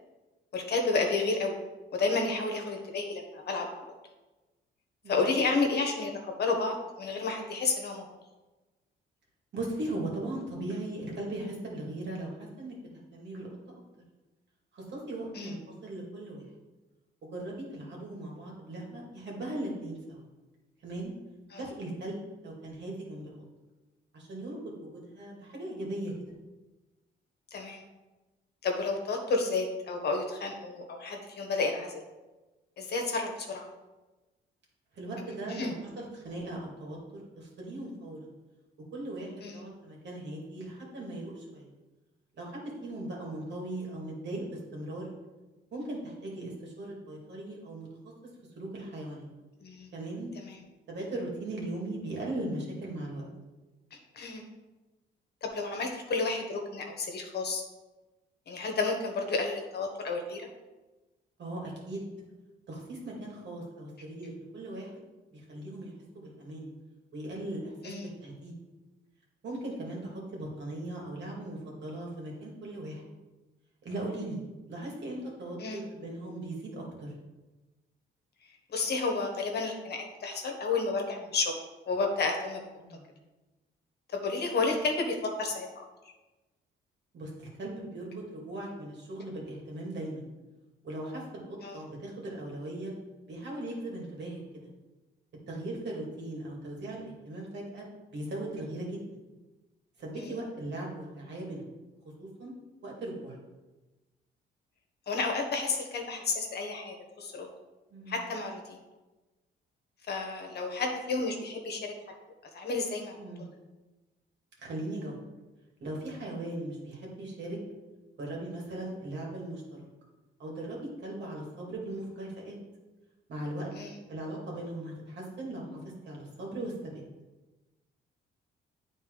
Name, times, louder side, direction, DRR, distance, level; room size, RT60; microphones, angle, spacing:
voice 1, 0.5-1.6 1.9-3.9 5.1-8.1 15.3-15.5 21.5-21.7 27.5-27.8 28.6-32.0 32.8-33.7 35.5-35.7 39.4-39.6 49.6-49.9 50.4-50.6 54.1-54.4 55.4-57.6 58.5-60.5 67.8-68.1 75.6-75.8 78.7-81.5 81.9-82.6 84.1-85.8 91.6-91.8 100.1-100.3 105.1-107.5 108.1-108.8 110.1-111.9 112.5-113.5 123.7-124.0, left 3 dB, 55° left, 2 dB, 1.4 m, -31 dB
voice 2, 9.5-12.8 13.1-13.6 14.7-15.6 15.8-16.5 17.3-20.2 20.8-21.1 21.6-22.2 22.4-23.4 24.1-24.6 24.9-26.1 35.0-37.0 37.4-38.3 38.9-41.7 42.4-45.1 45.7-47.9 48.5-49.3 49.9-50.3 50.9-53.3 61.4-62.1 62.7-64.9 65.3-66.7 67.1-68.5 69.4-73.0 73.8-74.4 74.7-77.1 82.8-83.0 87.1-90.2 90.8-92.9 93.3-94.4 95.5-97.8 98.1-99.1 100.0-101.6 102.2-102.5 102.8-103.4 107.9-108.2 113.2-113.5 114.6-115.2 115.8-117.6 118.2-119.8 120.4-122.6 123.3-123.7 124.1-125.8 126.0-126.9, right 1 dB, 60° right, -2 dB, 2.4 m, -38 dB
9.4 x 4.0 x 3.9 m, 1.1 s
cardioid pair, 90°, 20 cm